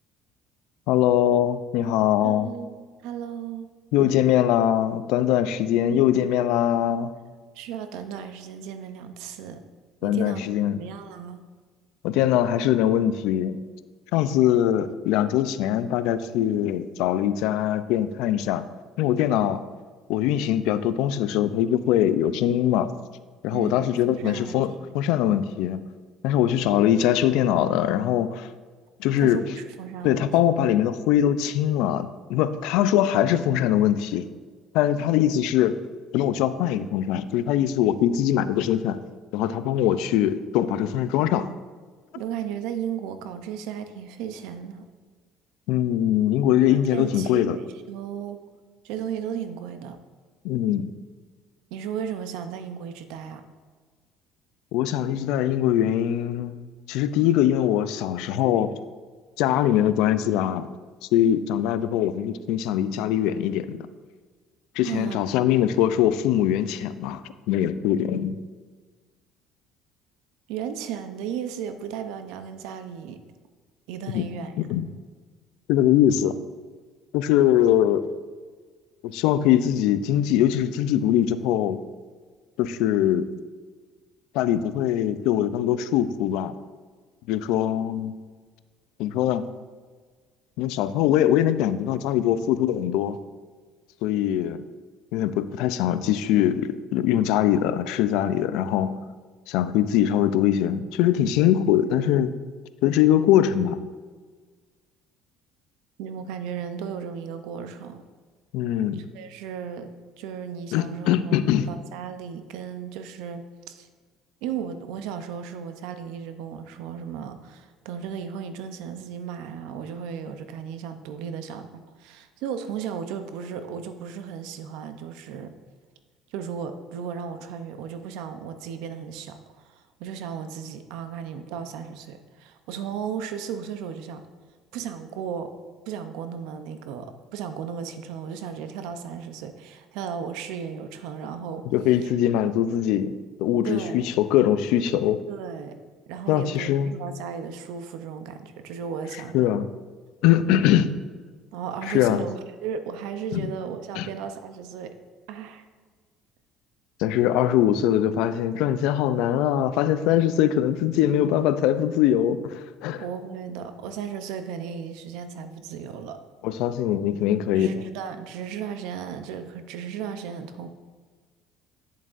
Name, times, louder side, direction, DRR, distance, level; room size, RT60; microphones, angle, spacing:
voice 1, 0.9-2.5 3.9-7.1 10.0-10.8 12.0-13.6 14.1-18.7 19.0-19.6 20.1-22.9 23.4-25.9 26.2-28.5 29.0-29.4 30.0-34.3 34.7-35.8 36.1-39.0 39.3-41.5 45.7-47.6 50.4-50.9 54.7-56.6 56.9-58.8 59.4-60.7 61.1-63.9 64.8-68.4 74.1-74.3 74.6-74.8 75.7-76.4 77.1-78.1 79.0-81.8 82.6-83.3 84.3-86.5 87.3-88.1 89.0-89.5 90.6-93.2 94.0-94.6 95.1-99.0 99.5-102.3 102.8-103.8 108.5-109.1 110.7-111.7 141.7-145.2 146.3-147.0 149.3-149.7 150.2-150.9 151.9-152.2 153.3-153.5 154.0-154.1 157.0-163.1 166.4-167.8, left 11 dB, 80° left, 13 dB, 0.4 m, -22 dB
voice 2, 2.2-3.7 5.7-6.1 7.5-9.6 10.0-10.4 10.8-11.4 23.5-24.7 29.2-30.3 42.1-44.9 46.6-48.4 48.8-50.0 51.7-53.4 64.8-65.2 70.5-73.2 73.9-74.5 106.0-108.0 108.9-109.9 110.2-111.4 111.7-113.9 114.4-125.5 126.3-134.2 134.7-135.5 135.9-141.7 142.0-142.1 143.6-144.0 145.3-145.8 146.1-146.7 147.0-149.5 151.5-154.9 155.3-155.6 163.0-166.2 167.5-170.7, right 7 dB, 85° right, 9 dB, 0.6 m, -35 dB
10.5 x 7.2 x 2.5 m, 1.5 s
cardioid pair, 110°, 0 cm